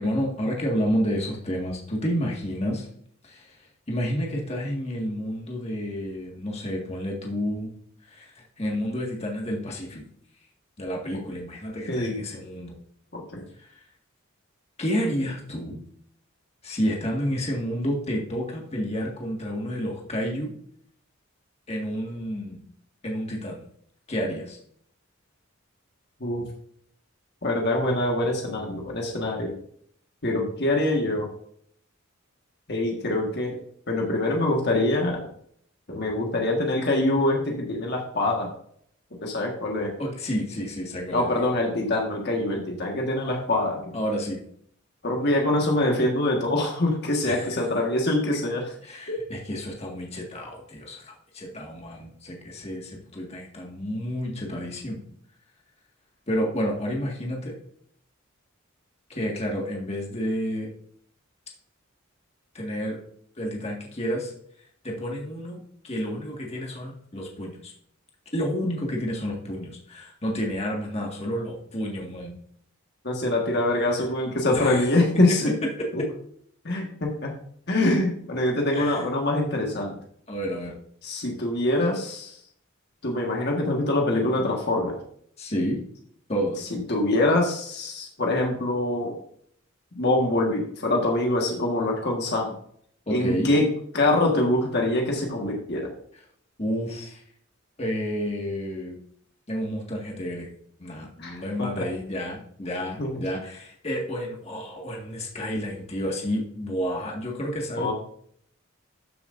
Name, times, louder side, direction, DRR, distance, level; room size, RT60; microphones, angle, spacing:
voice 1, 0.0-2.9 3.2-3.6 3.9-7.7 8.0-10.0 10.8-12.8 13.6-13.8 14.8-15.8 16.6-20.5 21.7-22.6 23.0-23.6 24.1-24.6 40.0-41.4 43.9-44.4 47.2-47.7 48.8-55.0 56.3-57.5 59.1-60.7 62.5-63.0 63.4-64.3 64.8-65.6 65.8-67.7 68.3-72.3 73.8-73.9 74.5-74.9 75.3-75.4 75.8-76.1 78.7-79.1 80.3-80.8 85.4-85.8 86.3-86.7 93.1-93.5 96.6-97.2 97.8-99.0 99.5-100.5 100.8-107.9, equal, 30° left, 0 dB, 1.9 m, -30 dB
voice 2, 11.9-12.2 13.1-13.4 26.2-26.4 27.4-29.5 30.2-31.3 32.7-33.6 33.9-35.2 35.9-38.5 39.2-39.9 41.1-43.9 45.0-48.7 49.1-49.2 73.0-75.5 75.9-76.0 76.6-77.3 77.7-80.0 81.0-82.4 83.0-84.9 86.7-89.2 90.0-92.5 93.1-93.6 93.9-95.9 101.2-101.8 103.0-103.2 107.8-107.9, left 1 dB, 55° left, 0 dB, 1.6 m, -24 dB
13.0 x 7.0 x 2.6 m, 0.64 s
head